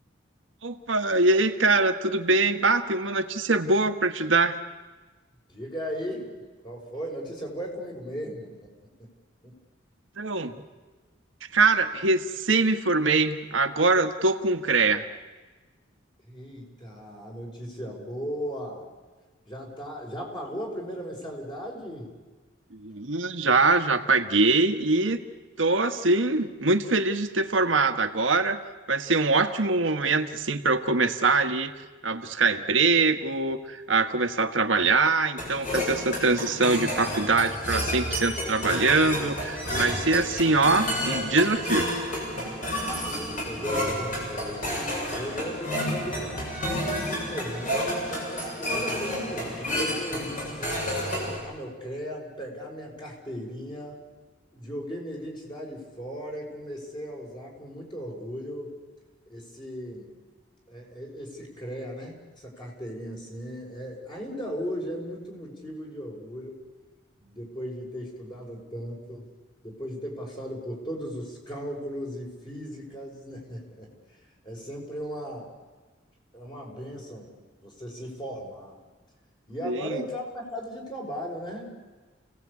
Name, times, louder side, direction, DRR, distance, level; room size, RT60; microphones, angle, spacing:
voice 1, 0.6-4.6 10.2-10.5 11.5-15.1 22.7-25.2 25.6-28.6 28.9-31.7 32.0-41.9 79.6-80.0, right 3 dB, 85° right, 6 dB, 1.5 m, -23 dB
voice 2, 5.5-8.7 9.4-9.5 16.2-18.8 19.5-22.1 43.0-44.7 45.1-46.4 46.9-50.4 51.2-54.0 54.5-58.7 59.3-60.1 60.7-66.6 67.2-69.3 69.6-73.9 74.4-75.5 76.3-77.3 77.6-78.8 79.5-81.8, equal, 25° left, -1 dB, 5.9 m, -37 dB
sound 1, 35.4-51.4, equal, 45° left, 7.4 m, -30 dB
29.5 x 18.0 x 8.5 m, 1.3 s
head